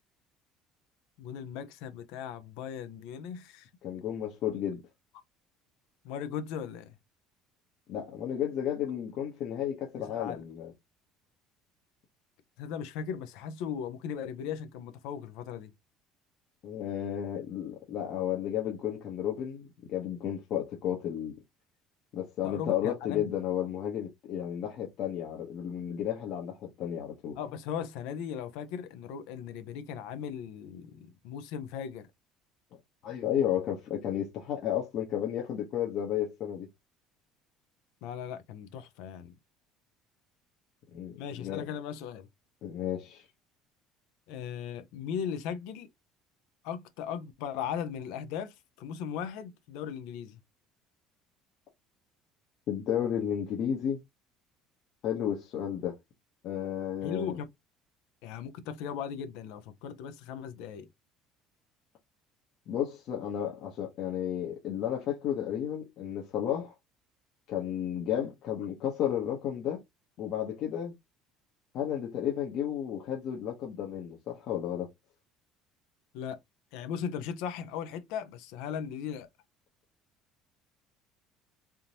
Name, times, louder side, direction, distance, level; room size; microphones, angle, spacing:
voice 1, 1.2-3.7 6.0-7.0 10.0-10.4 12.6-15.7 22.4-23.3 27.4-32.1 38.0-39.3 41.2-42.3 44.3-45.9 46.6-50.4 57.0-57.5 58.2-60.9 76.1-76.4 76.7-79.3, left 8 dB, 80° left, 0.7 m, -38 dB
voice 2, 3.8-4.8 7.9-10.7 16.6-21.4 22.1-27.4 33.0-36.7 40.9-41.6 42.6-43.2 52.7-54.0 55.0-56.0 56.4-57.4 62.7-66.7 67.5-69.8 70.2-70.9 71.7-74.9, left 10 dB, 55° left, 0.9 m, -33 dB
3.5 x 2.6 x 2.9 m
cardioid pair, 145°, 0 cm